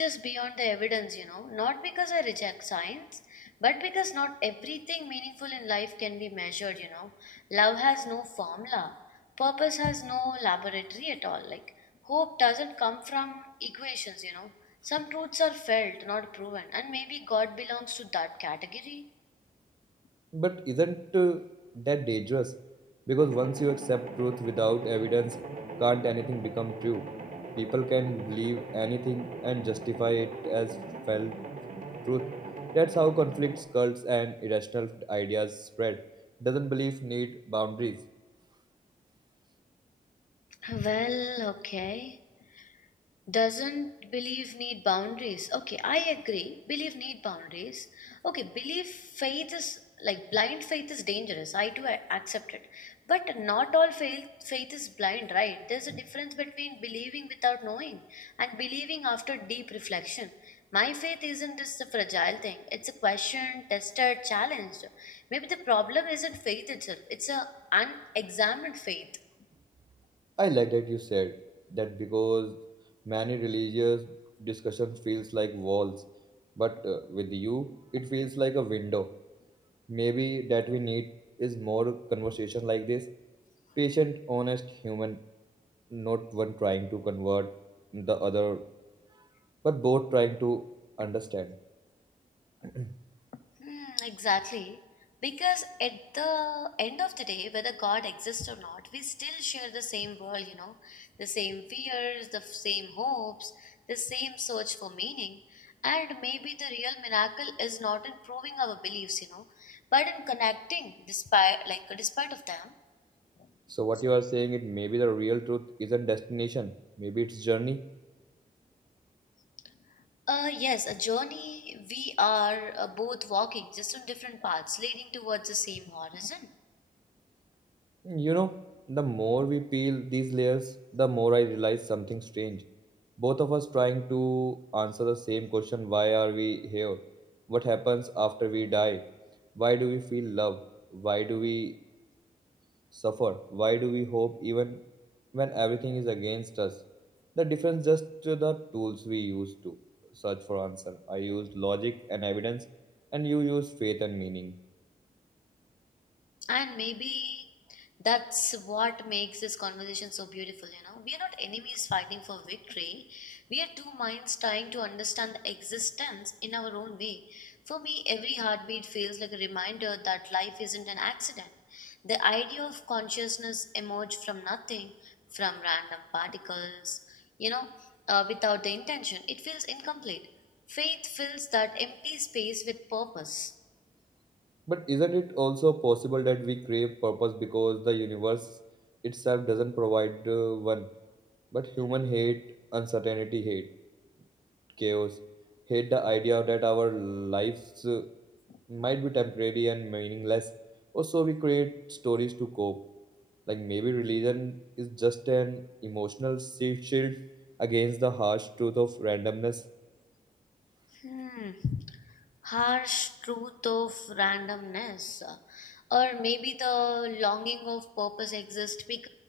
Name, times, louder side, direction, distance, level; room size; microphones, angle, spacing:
voice 1, 0.0-8.9 9.4-11.6 12.0-14.5 14.8-19.0 40.6-42.2 42.5-42.7 43.3-69.1 93.6-94.8 95.2-112.7 120.3-126.5 156.4-177.7 178.1-180.2 180.7-183.5 210.9-212.0 212.4-219.1, left 6 dB, 65° left, 0.6 m, -32 dB
voice 2, 20.3-21.5 21.7-22.6 23.1-25.4 25.8-27.1 27.6-30.8 31.1-31.4 32.1-32.3 32.7-36.0 36.4-38.0 70.4-71.4 71.7-72.6 73.1-74.1 74.4-76.0 76.6-79.1 79.9-81.1 81.4-83.1 83.8-85.2 85.9-87.5 87.9-88.7 89.6-90.7 91.0-91.6 92.6-92.9 113.7-116.7 117.0-117.8 128.0-128.6 128.9-132.6 133.2-137.0 137.5-139.0 139.6-140.6 140.9-141.7 142.9-144.8 145.3-146.8 147.4-149.8 150.2-152.6 153.1-154.6 184.7-188.5 189.0-190.9 191.5-192.4 192.7-193.7 194.8-195.2 195.7-198.1 198.7-200.5 200.9-202.8 203.5-207.2 207.6-209.6, right 3 dB, 30° right, 0.4 m, -29 dB
sound 1, 23.2-33.6, right 3 dB, 70° right, 2.1 m, -40 dB
12.5 x 11.5 x 5.4 m
wide cardioid pair, 85°, 14 cm